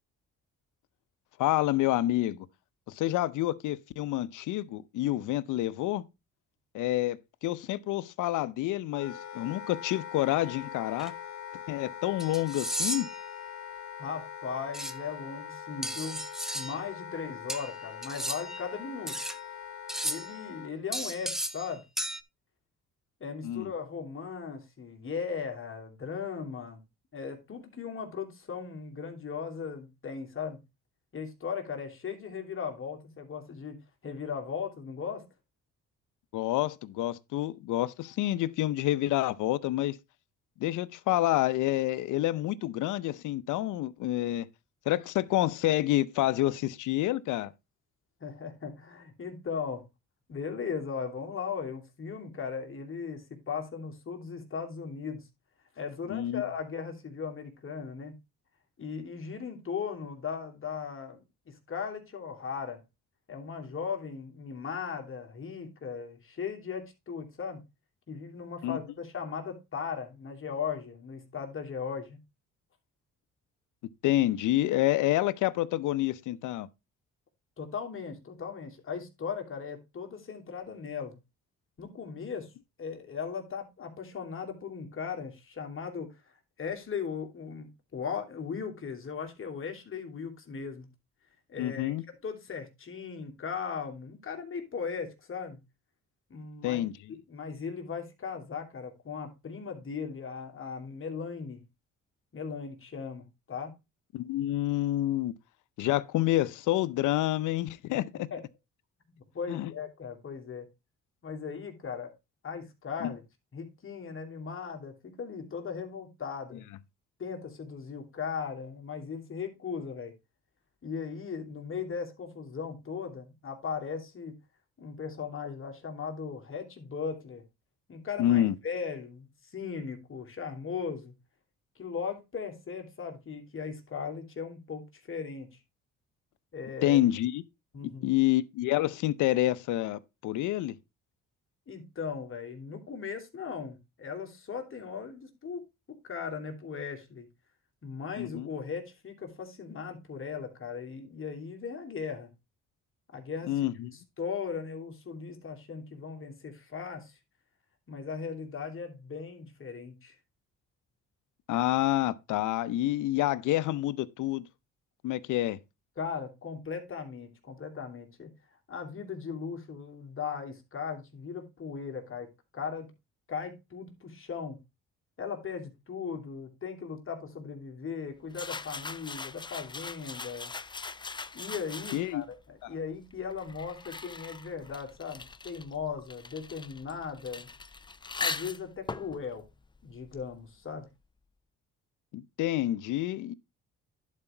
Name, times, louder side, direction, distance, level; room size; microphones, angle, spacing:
voice 1, 1.4-2.5 2.9-6.1 6.7-11.1 11.7-13.1 23.4-23.7 36.3-40.0 40.6-44.5 44.9-47.5 56.1-56.4 68.6-68.8 74.0-76.7 91.6-92.0 96.6-96.9 104.1-105.3 105.8-108.3 109.5-109.7 113.0-113.1 128.2-128.5 136.8-137.4 137.8-140.7 148.2-148.5 153.5-153.9 161.5-164.5 165.0-165.6 181.9-182.2 192.1-193.3, left 15 dB, 85° left, 0.7 m, -28 dB
Wind instrument woodwind instrument, 8.9-20.7, left 9 dB, 65° left, 1.6 m, -42 dB
sound 1, 11.0-11.1 12.2-13.2 14.7-14.9 15.8-16.8 17.5-18.6 19.1-19.4 19.9-20.4 20.9-21.7 22.0-22.2, equal, ahead, 0.9 m, -34 dB
voice 2, 14.0-16.2 16.5-19.2 20.0-21.8 23.2-26.8 27.1-30.6 31.1-33.8 34.0-35.2 48.2-49.9 50.3-55.3 55.8-58.2 58.8-62.8 63.3-67.6 68.1-72.2 77.6-81.2 81.8-82.5 82.8-86.2 86.6-90.9 91.5-95.6 96.3-96.8 97.1-101.6 102.3-103.7 108.3-108.4 109.1-110.7 111.2-112.1 112.4-113.2 113.5-116.7 117.2-120.1 120.8-124.4 124.8-127.4 127.9-131.1 131.8-135.5 136.5-137.0 137.7-138.2 141.7-145.6 146.0-147.3 147.8-152.3 153.1-153.5 154.2-157.2 157.9-160.1 166.0-168.3 168.7-172.9 173.3-174.6 175.2-180.5 181.3-187.5 188.2-189.5 189.8-190.9, left 6 dB, 45° left, 3.0 m, -38 dB
sound 2, 178.3-182.3 183.1-190.5, left 4 dB, 15° left, 0.5 m, -40 dB
11.0 x 5.1 x 4.4 m
cardioid pair, 90°, 30 cm